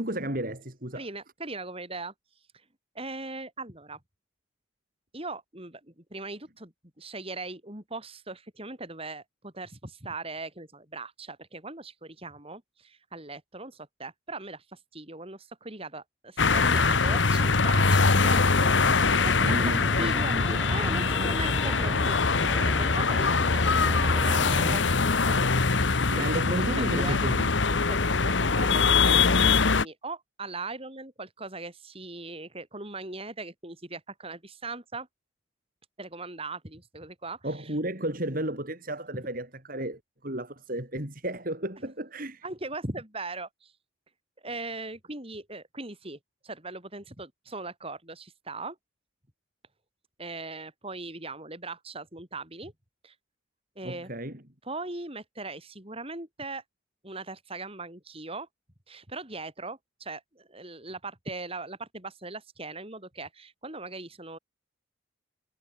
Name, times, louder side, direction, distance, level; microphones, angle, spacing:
voice 1, 0.0-1.1 19.4-20.6 26.1-27.9 37.4-42.4 53.8-54.4, right 1 dB, 50° right, 7.3 m, -33 dB
voice 2, 0.9-2.6 2.9-4.0 5.1-19.7 20.0-22.2 22.6-27.2 27.9-35.1 36.0-37.8 42.4-43.8 44.4-48.8 50.2-52.7 53.0-53.2 53.8-54.1 54.6-56.6 57.0-58.5 58.9-64.4, right 3 dB, 30° right, 7.5 m, -40 dB
sound 1, 16.4-29.8, left 4 dB, 75° left, 1.3 m, -23 dB
sound 2, 18.8-24.8, equal, ahead, 5.1 m, -37 dB
head